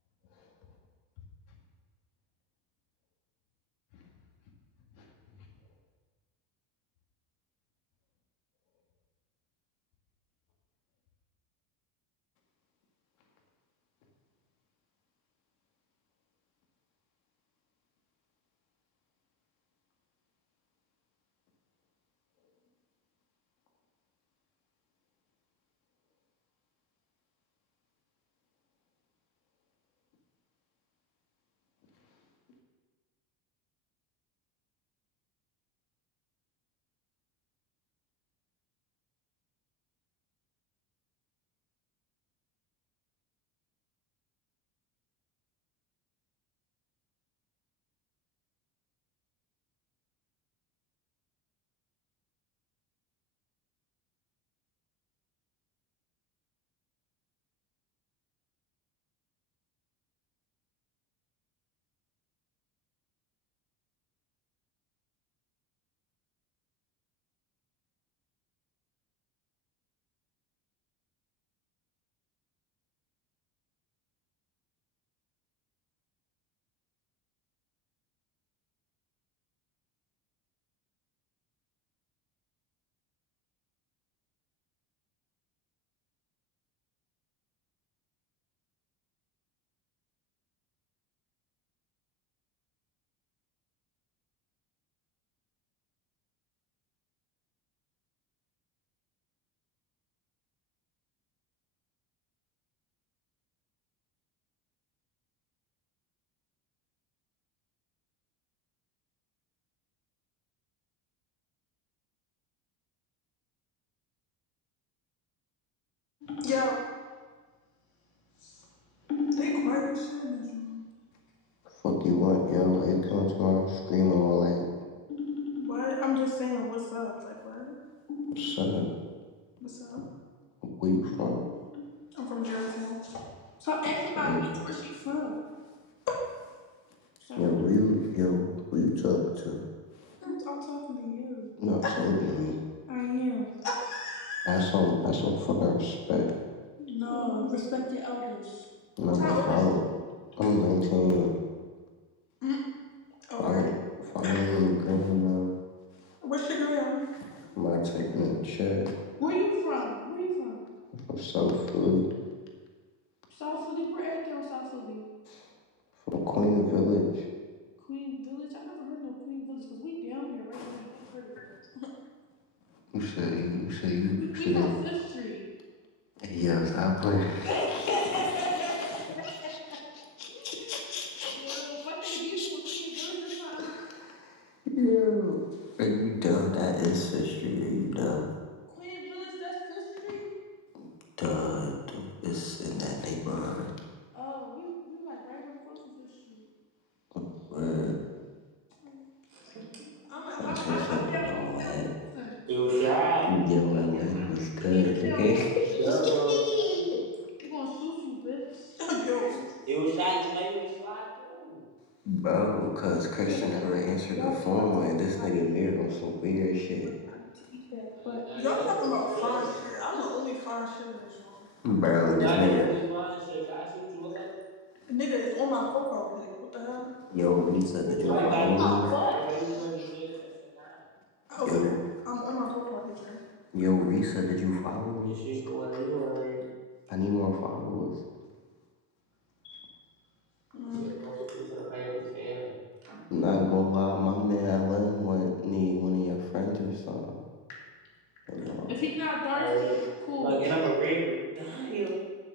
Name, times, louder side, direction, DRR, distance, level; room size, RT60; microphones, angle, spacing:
voice 1, 116.2-116.8 118.4-118.5 119.1-120.8 125.1-127.7 128.1-128.5 129.6-130.0 132.1-133.2 133.6-135.5 136.1-136.2 137.2-137.6 139.2-139.3 140.2-141.5 141.8-142.0 142.9-144.6 146.8-148.7 149.1-149.8 152.4-152.6 153.3-153.6 154.2-154.4 154.9-155.0 156.2-157.0 159.2-160.7 163.3-165.0 167.9-171.5 171.8-171.9 174.2-175.4 177.4-179.8 180.3-180.9 181.3-183.8 188.8-190.2 194.1-196.4 198.8-199.0 199.4-199.5 200.1-201.2 201.6-201.7 202.1-202.3 204.7-205.5 207.4-209.6 213.3-213.4 214.2-214.7 215.2-215.3 216.8-221.5 224.9-226.9 227.9-228.2 228.6-229.9 231.3-231.7 232.0-233.2 239.4-239.7 240.5-240.9 247.5-247.6 248.4-250.4, left 3 dB, 45° left, -3 dB, 2.8 m, -33 dB
voice 2, 121.8-124.6 128.4-128.9 130.6-131.4 134.2-134.7 137.4-139.6 140.0-140.2 141.6-142.6 144.5-146.3 149.0-149.8 150.4-151.3 153.4-153.7 154.0-155.5 157.6-158.9 161.1-162.1 165.3-165.5 166.1-167.3 170.5-171.1 172.9-174.7 176.2-184.4 184.8-188.3 189.0-189.2 190.7-190.9 191.2-193.7 197.1-198.0 200.4-202.1 203.3-207.1 207.4-207.5 212.1-217.2 221.6-222.7 227.1-228.8 231.5-231.7 233.5-235.2 236.9-237.9 243.1-247.2 248.3-248.7, left 4 dB, 80° left, 1 dB, 2.1 m, -28 dB
voice 3, 199.5-199.9 202.5-203.3 204.1-204.3 205.8-206.9 209.7-211.6 218.0-219.6 222.0-224.3 228.0-230.8 235.1-236.4 240.8-242.5 242.8-243.1 249.3-249.7 250.2-251.9, right 2 dB, 45° right, -5 dB, 4.0 m, -31 dB
9.9 x 7.1 x 6.5 m, 1.4 s
cardioid pair, 165°, 41 cm